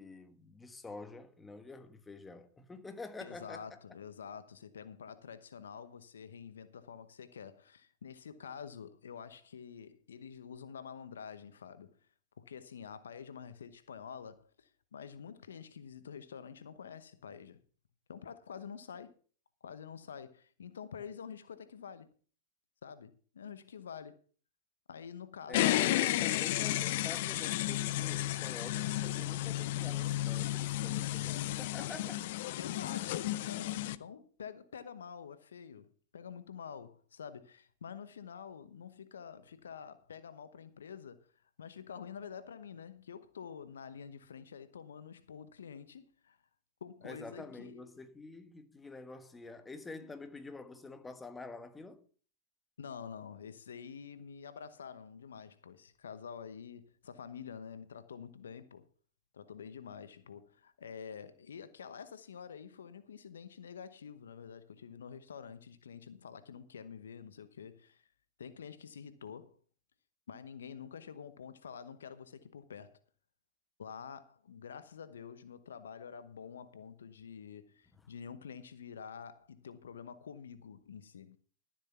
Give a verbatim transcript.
de soja e não de, de feijão. Exato, exato. Você pega um prato tradicional, você reinventa da forma que você quer. Nesse caso, eu acho que eles usam da malandragem, Fábio. Porque, assim, a paella é uma receita espanhola, mas muito cliente que visita o restaurante não conhece paella. É um prato que quase não sai, quase não sai. Então, para eles é um risco até que vale, sabe? É um risco que vale. Aí, no caso... Então, pega, pega mal, é feio. Pega muito mal, sabe? Mas no final, não fica, fica pega mal para a empresa, mas fica ruim, na verdade, para mim, né? Que eu que tô na linha de frente ali tomando o esporro do cliente. Com coisa Exatamente, que... você que, que, que negocia. Esse aí também pediu para você não passar mais lá na fila? Não, não. Esse aí me abraçaram demais, pô. Esse casal aí, essa família, né? Me tratou muito bem, pô. Tratou bem demais, tipo... É, e aquela, essa senhora aí foi o único incidente negativo, na verdade, que eu tive no restaurante, de cliente falar que não quer me ver, não sei o quê. Tem cliente que se irritou, mas ninguém nunca chegou a um ponto de falar, não quero você aqui por perto. Lá, graças a Deus, meu trabalho era bom a ponto de, de nenhum cliente virar e ter um problema comigo em si.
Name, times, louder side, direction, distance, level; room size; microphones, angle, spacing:
voice 1, 0.0-3.8 25.5-32.2 47.0-52.0, left 3 dB, 15° left, 1.4 m, -47 dB
voice 2, 3.2-12.0 12.4-17.6 18.1-19.1 19.6-22.1 22.8-24.2 24.9-26.5 32.6-41.3 41.6-46.4 46.8-47.8 50.0-50.1 52.8-58.8 59.3-68.1 68.4-69.6 70.3-73.0 73.8-81.4, left 7 dB, 80° left, 0.9 m, -48 dB
sound 1, 25.5-34.0, left 15 dB, 60° left, 0.5 m, -33 dB
13.0 x 7.4 x 5.7 m
hypercardioid pair, 100°, 0 cm